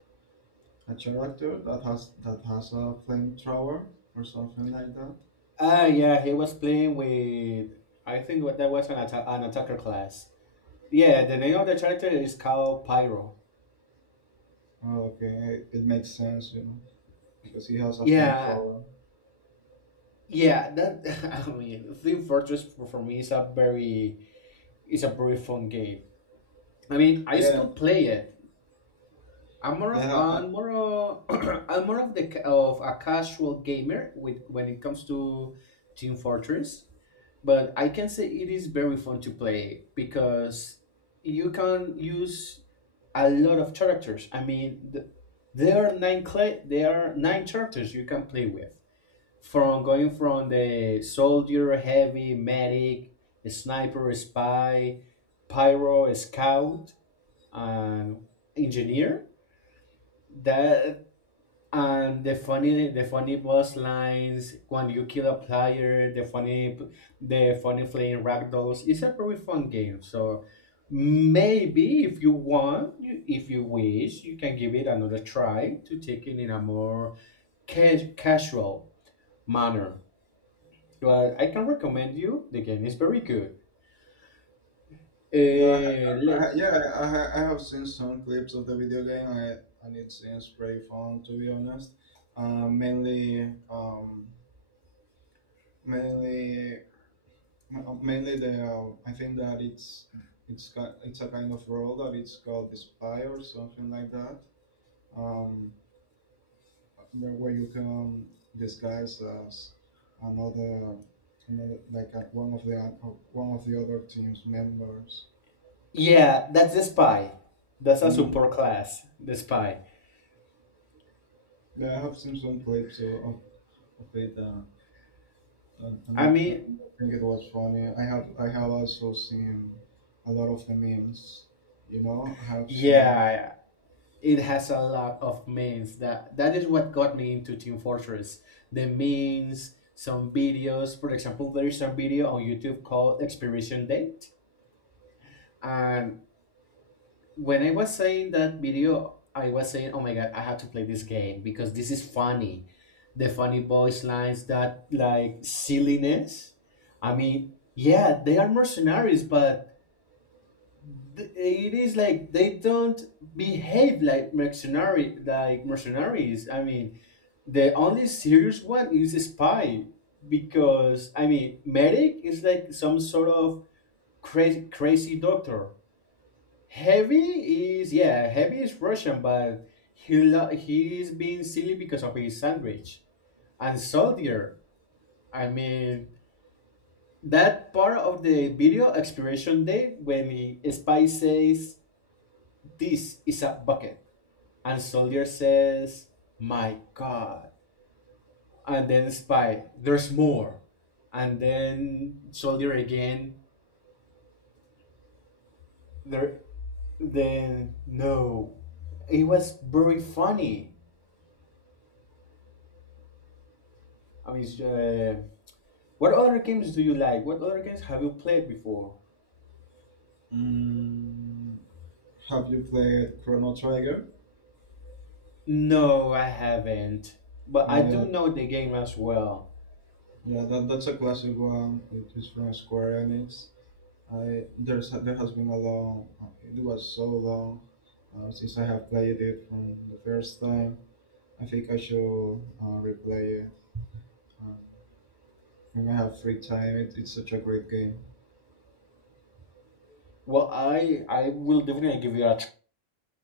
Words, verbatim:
A character that has that has a flamethrower or something like that. Ah, yeah, he was playing with. I think what that was an, atta- an attacker class. Yeah, the name of the character is called Pyro. Oh, okay, it makes sense, you know, because he has a Yeah, flamethrower. yeah. That I mean, Team Fortress for for me is a very is a very fun game. I mean, I Yeah, still play it. I'm more of yeah, uh, I'm more of, I'm more of the ca- of a casual gamer with when it comes to Team Fortress, but I can say it is very fun to play because you can use a lot of characters. I mean, th- there are nine cla- there are nine characters you can play with, from going from the soldier, heavy, medic, sniper, spy, pyro, scout, and engineer. That and the funny the funny boss lines when you kill a player, the funny the funny flying ragdolls. It's a very fun game. So maybe if you want, you, if you wish, you can give it another try to take it in a more ca- casual manner. But I can recommend you the game. It's very good. yeah, Uh, I, I, let, yeah. I, ha- I have seen some clips of the video game, I, and it seems pretty fun to be honest. Uh, mainly, um, mainly, ma- mainly the. Uh, I think that it's it's got it's a kind of role that it's called the spy or something like that. Um, where where you can disguise as another, another like a, one of the one of the other team's members. yeah, that's the spy. That's a Mm. support class. The spy. Yeah, I have seen some clips of, of, of it, uh, and, and I I, mean, I think it was funny. I have I have also seen a lot of the memes. You know, I have seen. yeah, it has a lot of memes. That that is what got me into Team Fortress. The memes, some videos. For example, there is some video on YouTube called Expiration Date, and when I was saying that video, I was saying, "Oh my god, I have to play this game because this is funny." The funny voice lines, that like silliness. I mean, yeah, they are mercenaries, but th- it is like they don't behave like mercenary like mercenaries. I mean, the only serious one is a spy, because I mean, medic is like some sort of crazy crazy doctor. Heavy is, yeah, heavy is Russian, but he lo- he is being silly because of his sandwich. And soldier, I mean, that part of the video expiration date when he, spy says this is a bucket, and soldier says, my god, and then spy, there's more, and then soldier again, there, then no. It was very funny. I mean, uh, what other games do you like? What other games have you played before? Mm, have you played Chrono Trigger? No, I haven't, but I Oh do yeah, know the game as well. yeah. That, that's a classic one. It is from Square Enix. I there's there has been a long. It was so long uh, since I have played it from the first time. I think I should uh, replay it uh, when I have free time. It, it's such a great game. Well, I I will definitely give you a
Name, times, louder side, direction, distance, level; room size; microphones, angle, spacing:
voice 1, 0.9-3.8 4.1-5.1 14.8-16.8 17.5-18.9 27.3-27.6 29.9-30.4 85.5-89.6 89.8-91.8 92.4-94.3 95.8-96.8 97.7-100.2 100.6-104.3 105.1-105.7 107.1-108.3 108.5-109.7 110.2-111.0 111.5-115.2 118.0-118.4 121.8-123.3 124.1-124.6 125.8-129.8 130.2-131.4 131.9-133.2 220.3-221.6 222.2-224.0 227.6-228.1 230.2-233.4 234.1-236.1 236.4-237.6 238.1-240.8 241.5-243.5 243.7-243.8 244.4-244.6 245.7-248.0, right 3 dB, 30° right, 0.6 m, -30 dB
voice 2, 5.6-7.7 8.1-10.2 10.9-13.3 18.0-18.6 20.3-24.1 24.9-26.0 26.9-28.3 29.6-35.5 36.0-36.8 37.4-40.7 41.2-42.6 43.1-45.1 45.5-48.7 49.4-53.0 53.4-54.9 55.5-56.8 57.5-58.2 58.6-59.2 60.3-61.0 61.7-70.4 70.9-77.1 77.7-78.8 79.5-80.0 81.0-83.5 85.3-86.4 115.9-117.3 117.8-119.8 126.1-126.6 132.7-133.5 134.2-138.4 138.7-139.7 140.0-144.1 145.2-146.1 147.4-152.6 153.2-156.5 157.0-157.4 157.8-159.6 160.8-166.9 167.5-169.9 170.2-173.5 174.2-175.7 176.7-179.6 180.0-183.0 183.6-184.5 185.3-186.1 187.2-191.7 192.8-193.9 194.6-196.0 196.4-197.5 198.6-200.6 201.1-203.3 206.0-206.4 207.0-208.5 209.1-210.7 214.3-215.3 216.0-218.9 225.5-227.1 227.5-229.4 250.3-252.5, left 3 dB, 60° left, 0.7 m, -25 dB
5.1 x 2.4 x 2.2 m
omnidirectional pair, 1.0 m